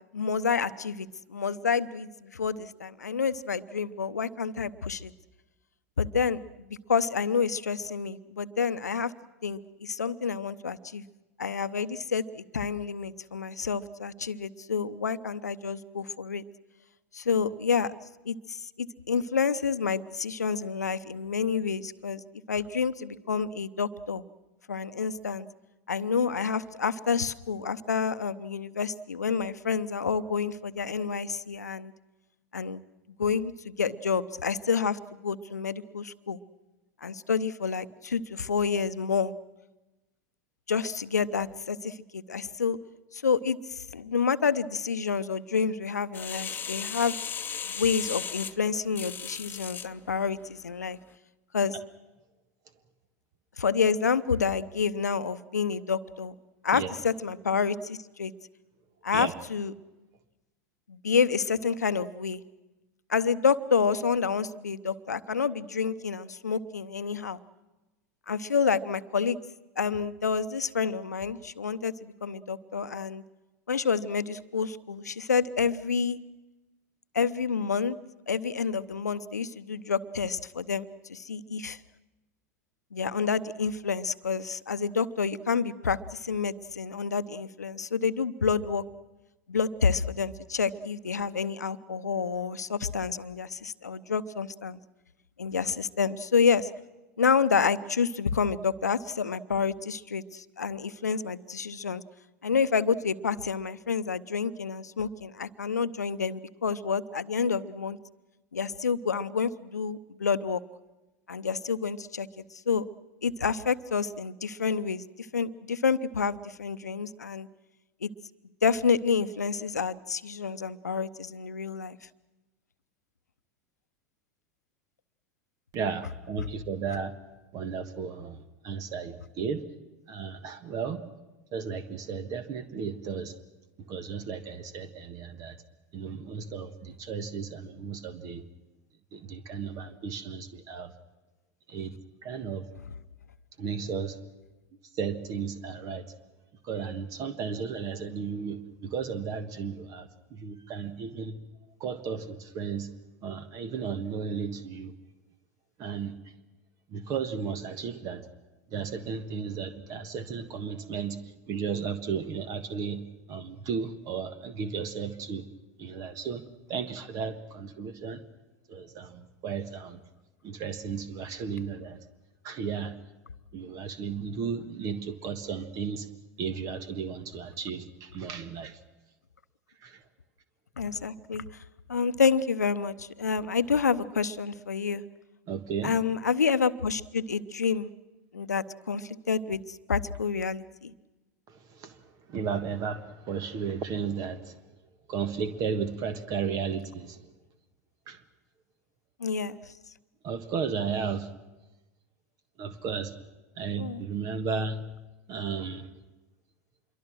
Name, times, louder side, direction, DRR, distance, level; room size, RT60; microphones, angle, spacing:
voice 1, 0.1-5.1 6.0-6.4 6.9-9.1 9.4-11.1 11.4-16.4 17.1-17.9 18.2-22.2 22.5-24.2 24.7-25.5 25.9-31.9 32.5-32.8 33.2-36.4 37.0-39.3 40.7-42.8 43.1-47.1 47.6-51.0 51.5-51.8 53.6-56.3 56.6-58.3 59.0-59.7 60.9-62.4 63.1-67.4 68.3-69.4 69.8-73.2 73.7-76.2 77.1-78.0 78.3-81.8 82.9-88.8 89.5-94.8 95.4-96.7 97.2-102.0 102.4-108.0 108.5-110.6 111.3-112.8 113.2-115.0 115.3-117.5 118.0-118.1 118.6-122.0 180.8-181.4 181.9-185.0 185.8-187.9 188.3-190.9 199.2-199.6 203.8-204.0, left 6 dB, 85° left, 14 dB, 0.8 m, -28 dB
sound 1, 46.1-49.9 50.5-50.6, left 7 dB, 25° left, 1.0 m, -36 dB
voice 2, 125.7-127.1 127.5-129.7 130.1-131.1 131.5-133.3 133.8-135.6 135.9-138.4 139.1-140.9 141.7-141.9 142.2-142.7 143.6-144.2 144.9-146.1 146.6-151.4 151.8-152.9 153.2-154.9 155.8-156.2 156.9-158.3 158.7-165.4 165.8-168.2 168.7-170.0 170.4-172.0 172.4-173.0 173.5-176.1 176.4-178.8 179.8-180.0 185.5-185.9 191.5-194.6 195.1-197.2 198.1-198.2 200.2-201.3 202.6-203.1 203.6-204.9 205.3-205.9, right 6 dB, 45° right, 10 dB, 1.5 m, -34 dB
26.5 x 23.0 x 6.3 m, 1.1 s
figure-of-eight pair, 85°, 9 cm